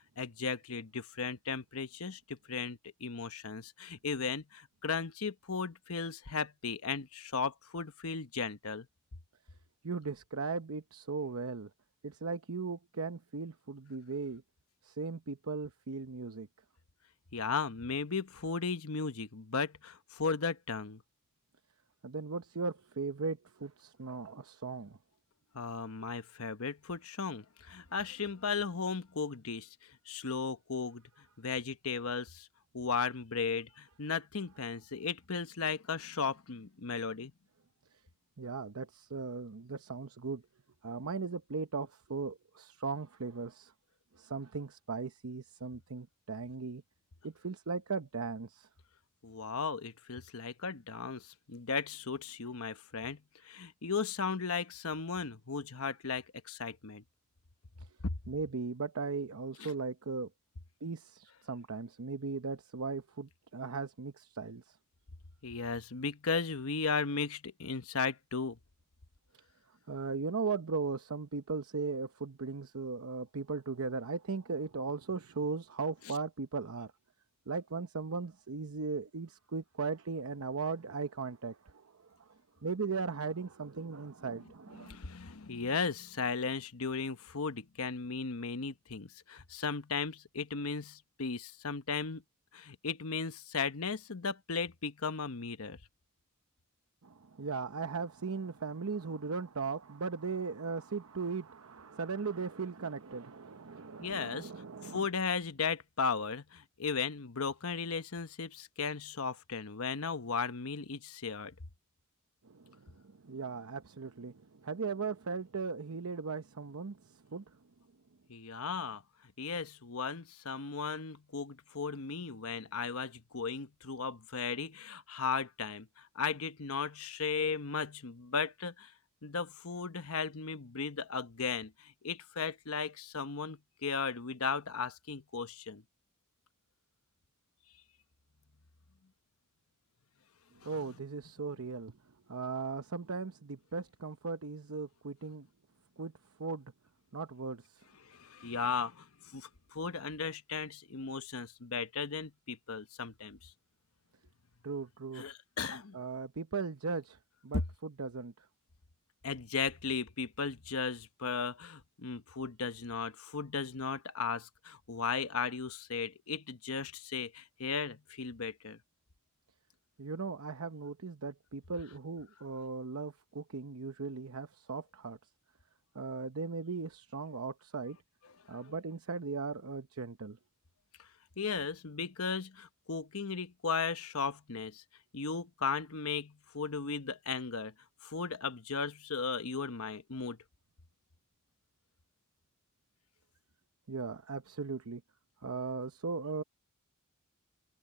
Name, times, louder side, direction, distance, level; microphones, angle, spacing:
voice 1, 0.2-8.9 17.3-21.0 25.5-31.0 31.4-32.5 32.7-37.3 49.2-57.0 58.0-58.1 59.6-59.7 65.4-68.6 76.1-76.2 84.8-92.2 92.5-95.8 104.0-104.5 104.8-111.5 118.3-119.0 119.4-128.9 129.2-135.8 140.6-140.7 148.0-149.1 149.3-153.5 155.1-155.9 157.5-157.6 159.2-168.8 178.5-178.7 181.4-184.8 185.1-187.7 188.0-190.4, left 5 dB, 85° left, 1.1 m, -36 dB
voice 2, 9.8-11.7 12.0-14.4 14.8-16.5 22.0-25.0 38.4-40.4 40.8-43.7 44.1-46.8 47.2-48.7 58.3-60.3 60.8-64.6 69.9-76.9 77.5-81.8 82.6-85.0 97.0-105.1 112.4-117.4 140.6-141.9 142.3-145.5 146.0-146.1 146.4-146.7 147.1-147.8 154.6-155.3 155.9-157.2 157.4-158.4 170.0-175.2 175.9-178.0 178.5-180.4 193.9-195.0 195.4-196.4, right 4 dB, 85° right, 0.8 m, -38 dB
head